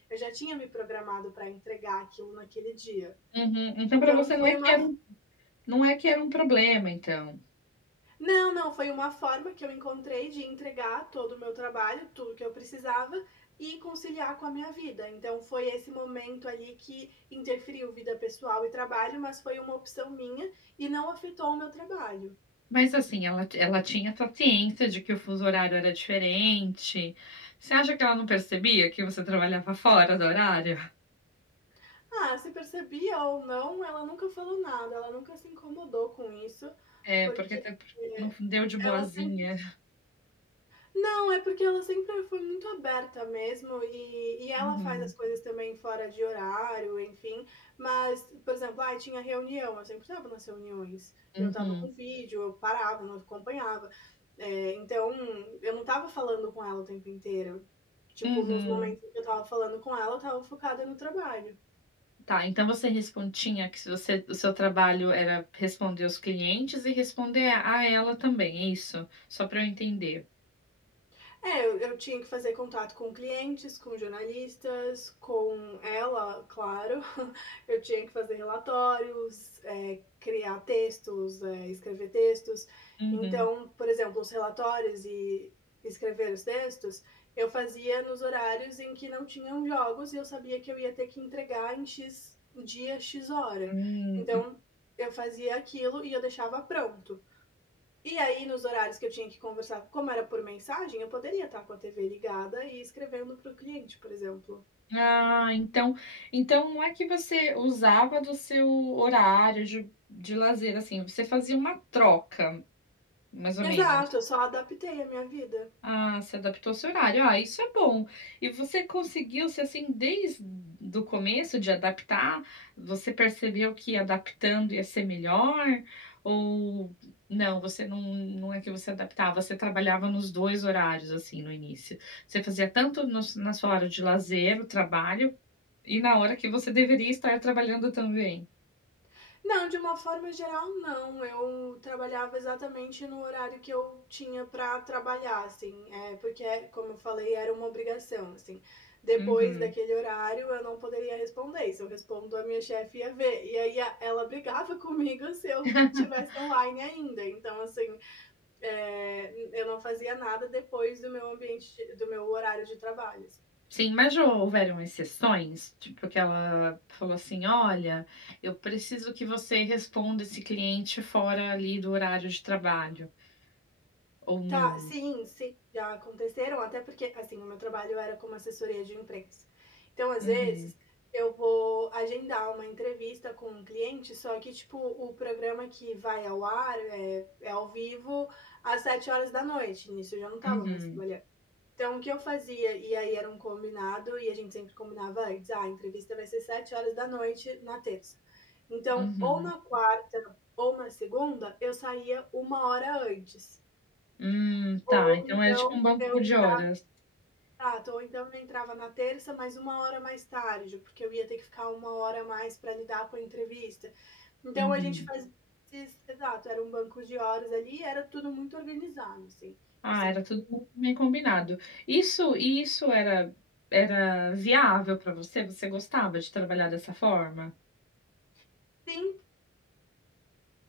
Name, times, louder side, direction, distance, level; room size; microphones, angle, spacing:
voice 1, 0.1-3.1 4.1-4.8 8.2-22.3 31.8-36.7 37.2-37.6 38.0-38.3 38.8-39.5 40.7-51.1 51.4-54.1 54.4-57.6 58.2-61.5 71.1-85.5 85.8-94.6 95.0-97.2 98.0-104.6 113.6-115.7 139.1-158.3 158.6-163.3 174.5-179.3 179.6-180.7 181.1-191.2 191.8-203.5 204.4-204.6 204.9-206.6 207.6-215.3 215.7-219.5 219.9-220.1 228.9-229.2, equal, 10° left, 1.0 m, -34 dB
voice 2, 3.3-4.9 5.7-7.4 22.7-30.9 37.0-37.3 38.2-39.7 44.6-45.1 51.3-51.9 58.2-58.9 62.3-70.2 83.0-83.4 93.7-94.2 104.9-109.9 110.1-112.6 113.3-114.0 115.8-126.9 127.3-135.3 135.8-138.4 149.2-149.7 155.6-156.0 156.3-156.5 163.7-173.1 174.3-174.7 180.2-180.7 190.4-191.0 199.0-199.5 204.2-206.7 214.5-215.0 219.8-223.3 223.7-227.5, left 1 dB, 65° left, 0.8 m, -27 dB
2.6 x 2.0 x 2.4 m
head